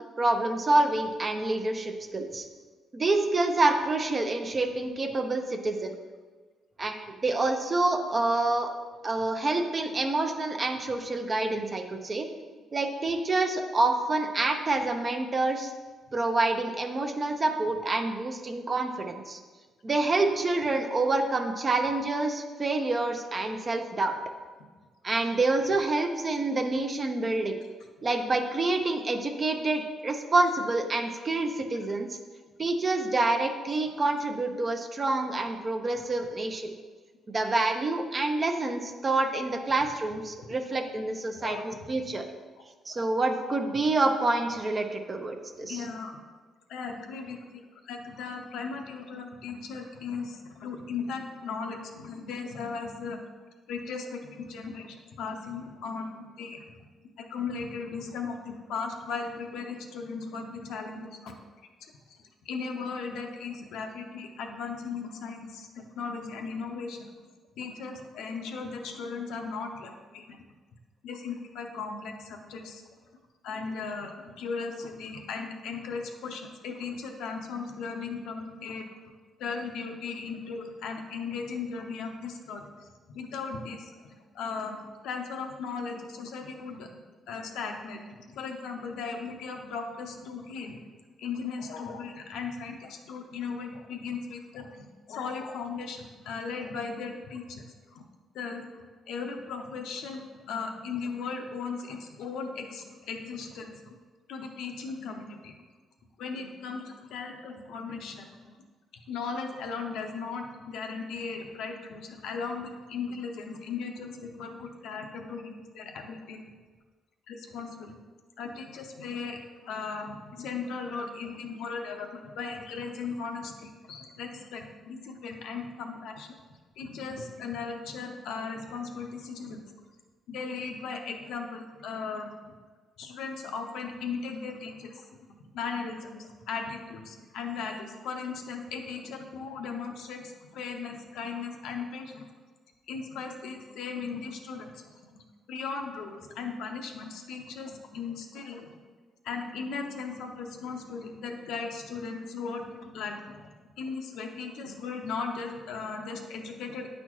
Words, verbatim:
problem solving, and leadership skills. These skills are crucial in shaping capable citizens, and they also uh, uh, help in emotional and social guidance, I could say. Like teachers often act as a mentors, providing emotional support and boosting confidence. They help children overcome challenges, failures, and self doubt, and they also helps in the nation building, like by creating educated, responsible, and skilled citizens. Teachers directly contribute to a strong and progressive nation. The value and lessons taught in the classrooms reflect in the society's future. So what could be your points related towards this? Yeah, I agree with you. Like the primary duty of teacher is to impact knowledge. They serve as a bridges between generations, passing on the accumulated wisdom of the past while preparing students for the challenges of the future. In a world that is rapidly advancing in science, technology, and innovation, teachers ensure that students are not left behind. They simplify complex subjects and uh, curiosity and encourage questions. A teacher transforms learning from a dull duty into an engaging journey of discovery. Without this um, transfer of knowledge, society would uh, stagnate. For example, the ability of doctors to heal, engineers to build, and scientists to innovate begins with a solid foundation uh, led by their teachers. Thus, every profession uh, in the world owns its own ex- existence to the teaching community. When it comes to the character formation, knowledge alone does not guarantee a bright future. Along with intelligence, individuals require good character to use their abilities responsibly. Our teachers play a central role in the moral development by encouraging honesty, respect, discipline, and compassion. Teachers uh, nurture uh, responsibility citizens. They lead by example. Uh, students often imitate their teachers' mannerisms, attitudes, and values. For instance, a teacher who demonstrates fairness, kindness, and patience inspires the same in the students. Beyond rules and punishments, teachers instill an inner sense of responsibility that guides students throughout life. In this way, teachers build not just uh, just educated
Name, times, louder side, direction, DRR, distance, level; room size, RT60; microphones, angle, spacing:
voice 1, 0.2-2.5 2.9-5.9 6.8-8.7 9.0-12.3 12.7-15.7 16.1-19.4 19.8-24.1 25.0-27.6 28.0-32.1 32.6-36.7 37.3-42.2 42.9-45.8, right 2 dB, 35° right, 5 dB, 0.7 m, -27 dB
voice 2, 41.4-41.9 42.9-43.1 45.7-46.2 46.7-53.2 53.7-56.6 57.2-61.3 61.8-62.2 62.4-67.1 67.6-70.4 71.0-72.8 73.4-78.8 79.4-83.9 84.3-84.8 85.0-86.9 87.3-90.8 91.2-98.0 98.3-98.6 99.1-100.2 100.5-103.9 104.3-105.5 106.2-108.3 109.1-116.4 117.3-117.9 118.4-122.1 122.3-126.3 126.8-129.6 130.3-132.5 133.0-135.2 135.5-136.1 136.5-142.3 142.9-144.8 145.1-145.2 145.5-148.7 149.2-153.5 153.8-156.9, left 5 dB, 85° left, 3 dB, 0.7 m, -37 dB
9.0 x 4.2 x 3.1 m, 1.4 s
cardioid pair, 90°, 0 cm